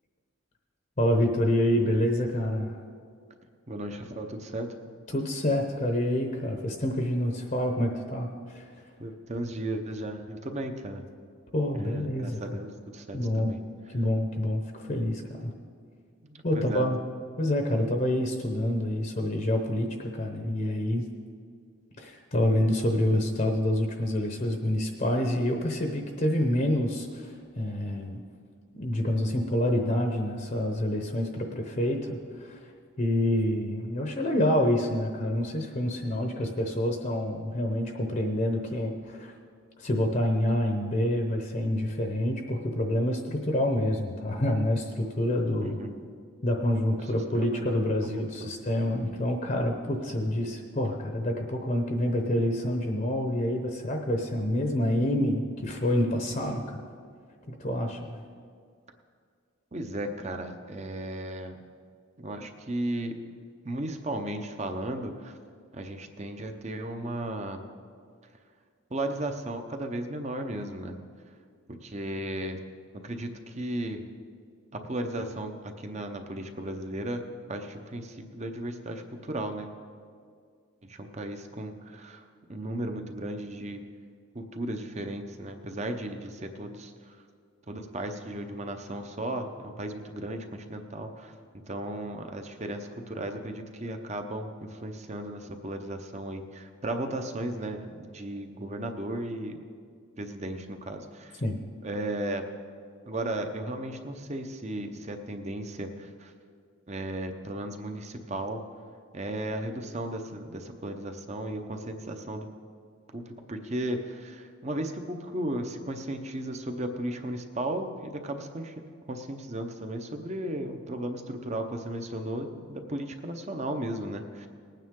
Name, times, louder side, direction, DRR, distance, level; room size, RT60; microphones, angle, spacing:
voice 1, 1.0-2.8 5.1-8.7 11.5-12.4 13.1-13.5 13.9-15.5 16.4-17.0 17.4-21.0 22.0-28.2 28.7-32.6 33.0-39.3 39.8-45.8 46.4-56.8 57.5-58.2 101.4-101.6, left 1 dB, 35° left, 3 dB, 0.8 m, -27 dB
voice 2, 3.7-4.8 9.0-11.0 11.8-13.6 16.2-16.9 45.6-46.1 46.9-48.6 59.7-61.6 62.2-63.2 63.6-65.4 65.7-67.6 68.9-71.0 71.8-72.6 73.0-74.0 74.7-79.7 80.8-82.2 82.5-83.8 84.3-87.2 87.7-91.3 91.7-99.6 100.2-101.4 101.8-102.5 103.1-106.3 106.9-108.6 109.1-112.5 113.1-124.5, right 1 dB, 30° right, 5 dB, 0.8 m, -35 dB
19.5 x 9.1 x 3.7 m, 2.1 s
head